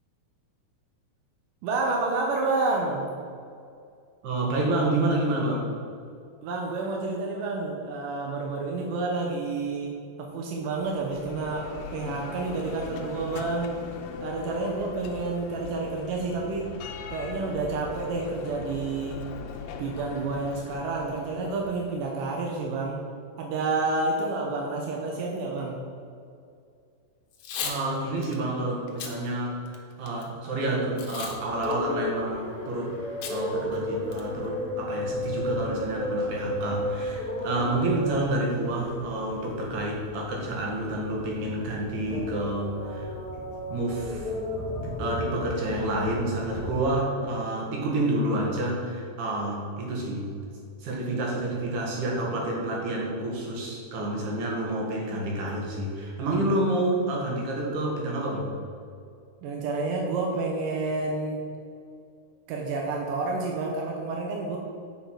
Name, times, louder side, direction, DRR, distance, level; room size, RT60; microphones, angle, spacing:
voice 1, 1.6-3.1 6.4-13.7 14.2-16.7 17.1-19.2 19.8-23.0 23.4-25.8 59.4-61.4 62.5-64.6, right 3 dB, 75° right, -1 dB, 2.0 m, -29 dB
voice 2, 4.2-5.7 27.6-32.9 33.3-43.2 43.7-44.3 45.0-50.3 50.8-58.5, right 1 dB, 55° right, -3 dB, 3.0 m, -29 dB
Bell, 10.7-22.5, left 5 dB, 80° left, 2.8 m, -40 dB
Packing tape duct tape / Tearing, 27.3-27.8 28.2-28.4 28.9-29.1 29.7-30.2 31.0-31.4 31.6-31.7 33.2-33.4 33.7-33.8 34.1-34.5, left 6 dB, 65° left, 2.6 m, -35 dB
sound 1, 31.3-46.8, left 1 dB, 30° left, 2.2 m, -34 dB
9.7 x 5.7 x 5.8 m, 2.4 s
omnidirectional pair, 4.9 m